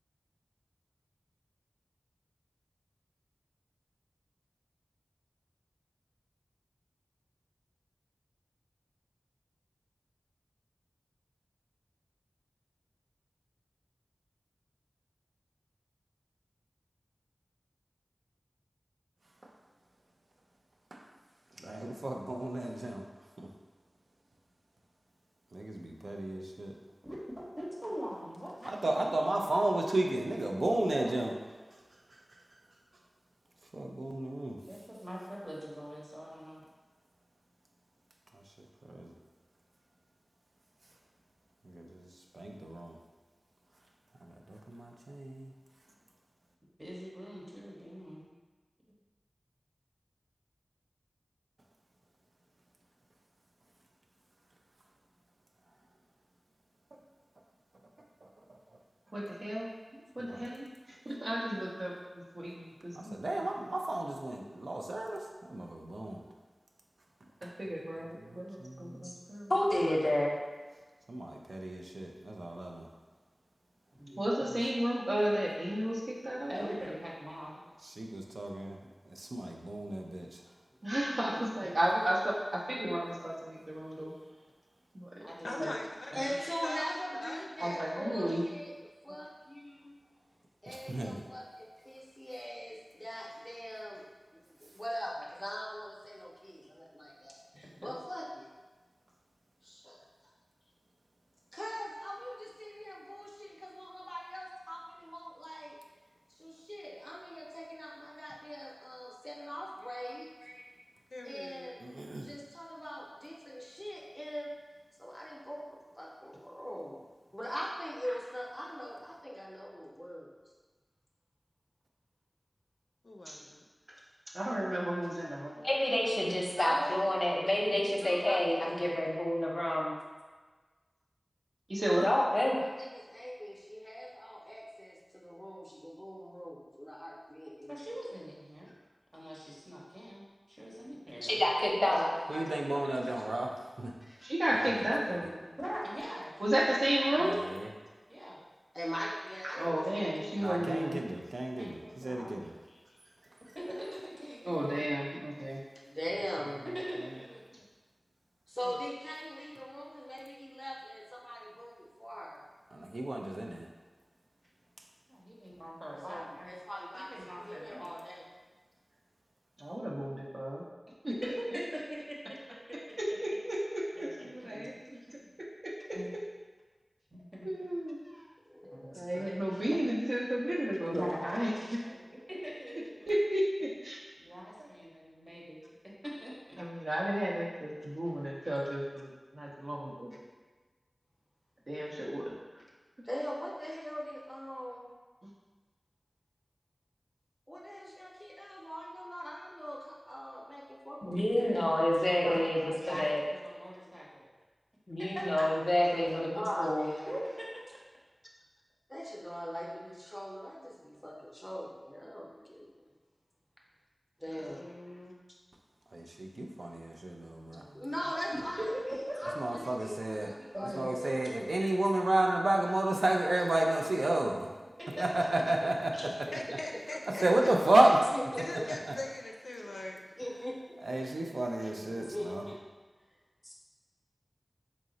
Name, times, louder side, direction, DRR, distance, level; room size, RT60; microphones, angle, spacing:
voice 1, 21.6-23.0 23.4-23.5 25.5-26.7 28.6-31.3 33.7-34.6 38.9-39.1 41.7-42.1 42.3-42.9 44.2-45.5 58.2-58.3 60.2-60.4 63.0-66.2 68.6-69.1 71.1-72.9 77.8-78.8 79.1-80.4 90.7-91.3 111.8-112.3 142.3-143.9 144.5-144.8 147.5-147.7 150.4-152.5 162.7-163.7 215.9-217.6 219.4-220.3 220.8-224.5 225.0-226.3 227.2-228.1 228.9-229.0 230.8-232.4, right 1 dB, 80° right, 1 dB, 0.3 m, -32 dB
voice 2, 27.6-29.1 30.8-31.2 34.7-36.6 46.8-48.3 74.0-74.6 76.5-77.6 81.2-81.7 85.2-85.7 86.1-86.2 97.8-97.9 137.7-138.7 139.1-141.4 145.6-146.4 147.0-147.1 148.1-148.4 151.6-152.3 153.5-155.0 156.6-157.6 165.1-166.5 166.9-167.9 171.2-172.9 174.6-174.7 175.1-175.3 175.9-176.0 177.1-177.5 178.7-179.0 180.8-183.1 184.2-186.6 202.2-204.3 205.1-205.4 206.0-206.1 207.0-207.5 217.3-217.9 218.3-219.3 220.5-221.0 224.8-225.8 230.8-231.1, equal, 35° right, -5 dB, 0.9 m, -42 dB
voice 3, 59.1-60.6 61.1-63.4 67.4-69.5 74.2-76.7 80.8-84.1 84.9-85.2 87.6-88.4 110.5-110.6 123.3-123.4 124.3-125.6 131.7-132.1 144.2-145.5 146.4-147.3 149.6-151.0 154.4-155.6 169.6-170.6 171.0-171.1 173.0-175.0 175.6-175.7 177.4-178.0 178.9-181.5 183.1-184.0 184.6-184.7 186.6-190.1 191.7-192.4 195.2-195.3, right 1 dB, 65° right, -4 dB, 0.7 m, -33 dB
voice 4, 69.5-70.3 125.6-129.9 132.0-132.6 141.2-142.0 201.0-203.2 204.9-206.9, left 1 dB, 45° left, -2 dB, 0.6 m, -29 dB
voice 5, 85.4-86.9 87.2-88.1 111.1-111.7 123.0-123.7 152.4-152.8 158.6-158.8 214.3-215.2 226.3-227.2 228.4-230.0, left 2 dB, 90° left, 1 dB, 0.4 m, -42 dB
voice 6, 86.1-89.9 90.6-94.0 94.4-96.6 97.0-98.5 99.9-100.0 101.5-105.8 106.4-110.3 111.2-111.8 112.2-114.5 115.0-117.1 117.3-120.4 123.9-124.0 126.6-127.2 128.0-129.1 132.6-137.8 141.9-143.4 144.1-144.3 144.6-144.7 148.7-151.0 155.8-156.6 158.5-162.4 166.1-168.3 174.5-174.7 178.0-179.6 181.6-181.8 193.0-194.8 197.5-202.3 202.8-202.9 206.3-207.2 208.9-212.8 214.2-214.7 217.7-218.7 219.2-221.1 223.4-223.5 224.9-225.0 226.0-226.6 227.9-228.7 229.6-229.8 230.2-230.8 231.0-231.1 231.6-232.6, equal, 5° left, -3 dB, 0.7 m, -42 dB
3.7 x 2.0 x 3.8 m, 1.3 s
wide cardioid pair, 50°, 0 cm